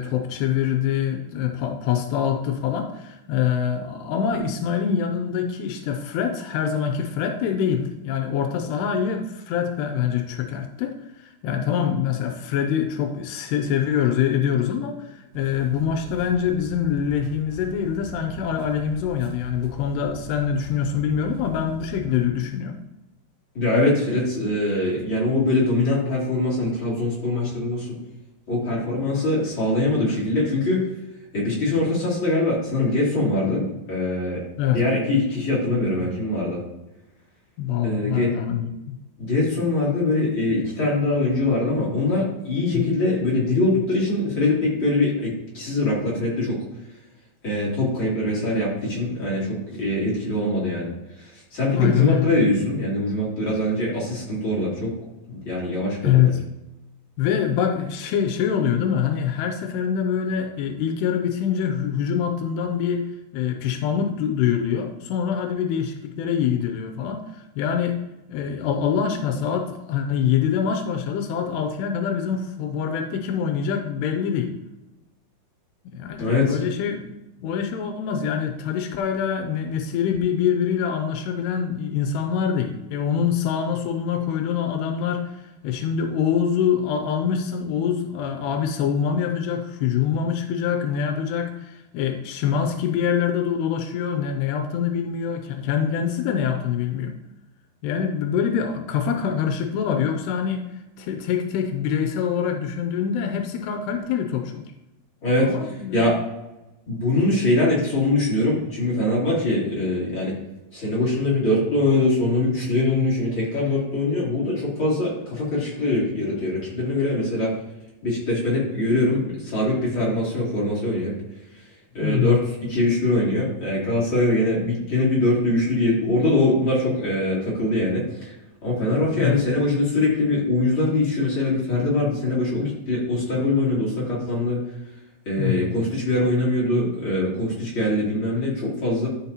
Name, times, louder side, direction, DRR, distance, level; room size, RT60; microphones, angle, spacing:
voice 1, 0.0-22.8 34.6-34.8 37.6-39.0 42.8-42.9 51.7-52.3 56.0-56.3 57.2-63.1 63.3-68.0 68.3-74.5 75.9-77.2 77.4-97.1 97.8-100.7 101.0-104.6 105.4-106.1 122.0-122.4 129.2-129.4 135.4-135.7, left 8 dB, 85° left, 6 dB, 2.7 m, -24 dB
sound 1, 15.3-22.3, right 1 dB, 75° right, 2.8 m, -41 dB
voice 2, 23.5-28.0 28.5-30.8 31.3-34.4 34.7-36.6 37.8-38.3 39.2-46.6 47.4-50.9 51.2-54.9 55.3-56.4 76.2-76.6 105.2-106.2 106.9-110.3 110.7-117.5 118.0-121.1 121.5-121.7 121.9-128.3 128.6-134.6 135.2-139.1, left 2 dB, 35° left, -7 dB, 3.2 m, -23 dB
12.0 x 6.0 x 2.9 m, 0.98 s
omnidirectional pair, 4.7 m